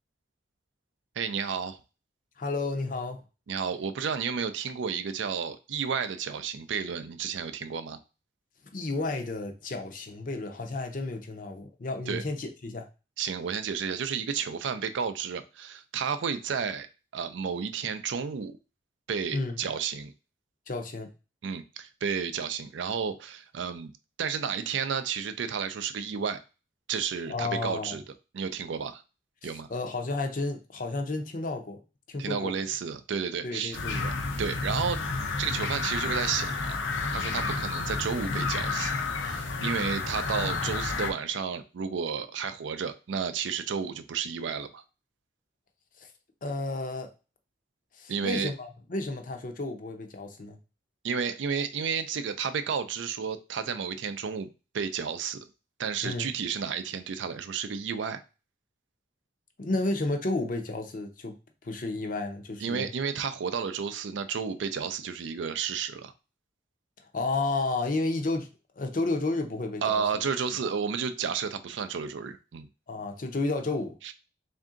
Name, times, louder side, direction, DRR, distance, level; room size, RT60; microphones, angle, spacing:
voice 1, 1.2-1.8 3.5-8.0 12.1-12.2 13.2-16.9 17.1-18.6 19.1-20.1 21.4-23.9 24.2-26.4 26.9-28.0 28.3-29.0 29.4-29.7 32.2-35.0 35.4-36.8 37.1-38.9 39.2-44.8 48.1-48.5 51.0-54.5 54.7-55.4 55.8-58.2 62.6-66.1 69.8-72.7 74.0-74.1, right 6 dB, 75° right, 11 dB, 0.4 m, -32 dB
voice 2, 2.4-3.2 8.7-12.9 19.3-19.6 20.7-21.1 27.3-28.0 29.4-31.8 32.1-32.5 33.4-34.0 46.0-46.1 46.4-47.1 48.0-50.6 56.0-56.3 59.6-61.4 61.6-62.9 67.1-68.5 68.8-70.0 72.9-73.9, left 2 dB, 45° left, 4 dB, 0.6 m, -32 dB
sound 1, 33.7-41.1, left 4 dB, 85° left, 0.6 m, -31 dB
3.5 x 2.6 x 3.7 m, 0.32 s
head